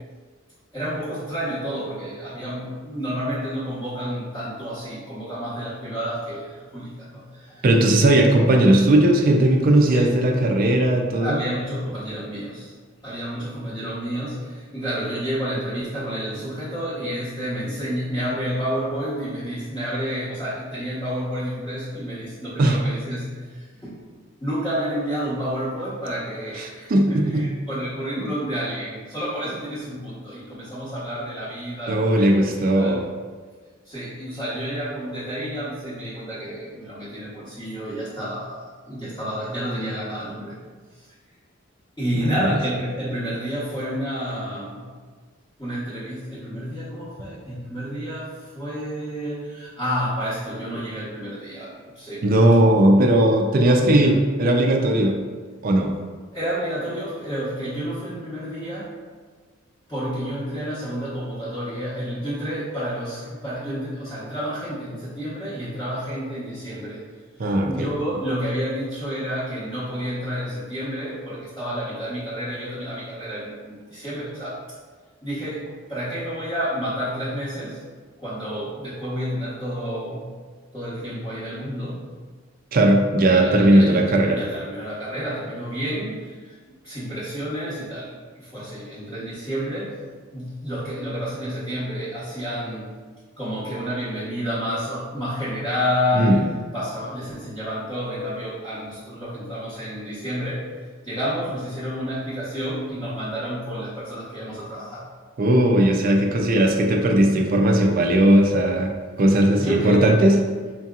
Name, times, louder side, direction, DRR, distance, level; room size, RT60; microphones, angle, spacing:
voice 1, 0.7-7.6 9.9-10.1 11.1-12.7 13.0-23.9 24.4-32.3 32.7-33.0 33.8-40.6 40.9-41.1 42.0-44.8 45.6-52.2 53.6-54.1 56.3-58.9 59.9-67.0 67.4-74.6 75.2-75.6 75.9-77.8 78.2-80.3 80.7-82.0 83.2-86.6 86.8-89.9 90.3-92.8 93.4-96.4 96.7-100.6 101.0-105.1 109.5-110.0, equal, 15° left, -12 dB, 0.9 m, -30 dB
voice 2, 7.6-11.4 22.6-22.8 26.6-27.5 31.9-33.0 42.1-42.6 52.2-55.2 55.6-55.9 67.4-67.9 82.7-84.4 96.1-96.4 105.4-110.4, right 1 dB, 45° right, 2 dB, 0.4 m, -18 dB
4.5 x 2.8 x 2.3 m, 1.5 s
head